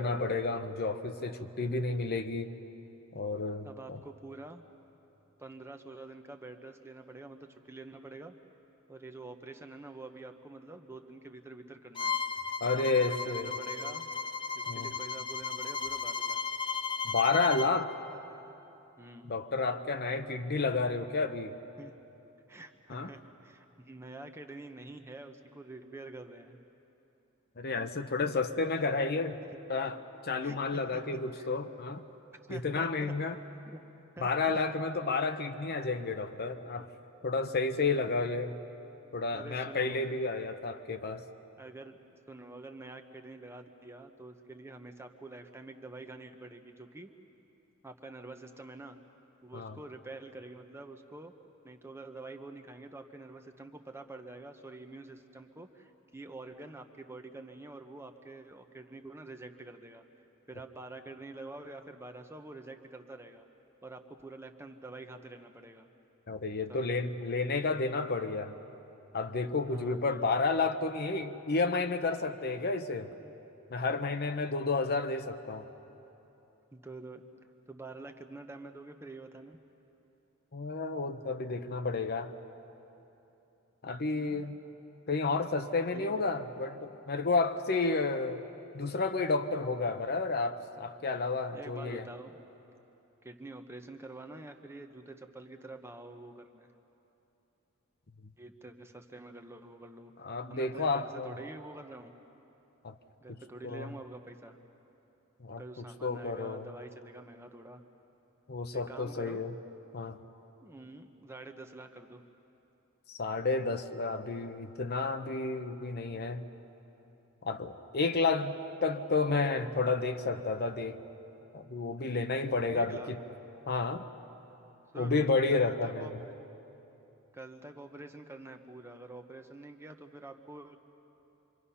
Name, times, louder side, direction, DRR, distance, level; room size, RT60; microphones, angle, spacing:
voice 1, 0.0-2.5 3.1-4.0 12.6-13.6 14.7-14.9 17.0-17.9 19.3-21.5 22.9-23.1 27.6-29.4 29.7-30.0 30.2-32.1 32.5-33.4 34.2-36.9 37.2-38.6 39.1-41.2 49.5-49.8 66.3-68.5 69.1-73.1 73.7-75.7 80.5-82.3 83.8-84.6 85.1-88.4 88.7-92.1 100.2-101.3 102.8-103.0 103.3-103.4 103.6-103.9 105.4-105.6 106.0-106.6 108.5-109.5 109.9-110.2 113.1-116.4 117.4-118.5 118.8-121.0 121.5-123.2 123.7-124.0 124.9-126.1, left 3 dB, 50° left, 8 dB, 0.8 m, -31 dB
voice 2, 3.6-4.7 5.4-8.3 8.9-12.2 12.6-14.1 14.5-16.4 19.0-19.3 21.8-22.0 22.5-26.6 30.4-31.5 32.5-33.1 33.6-33.8 34.2-34.6 39.3-40.0 41.6-42.0 42.3-47.1 47.8-49.0 49.4-51.3 51.6-63.5 63.8-65.9 66.7-67.0 69.7-70.2 73.2-73.4 76.7-77.3 77.7-79.6 84.1-84.5 85.9-86.1 91.5-92.4 93.2-96.7 98.4-100.1 100.5-102.1 103.2-104.5 105.6-107.8 108.7-109.5 110.6-112.2 122.7-123.1 124.9-126.3 127.3-130.8, right 2 dB, 10° right, 5 dB, 0.9 m, -47 dB
Bowed string instrument, 12.0-17.7, left 5 dB, 25° left, 0.5 m, -35 dB
27.0 x 24.5 x 5.7 m, 3.0 s
head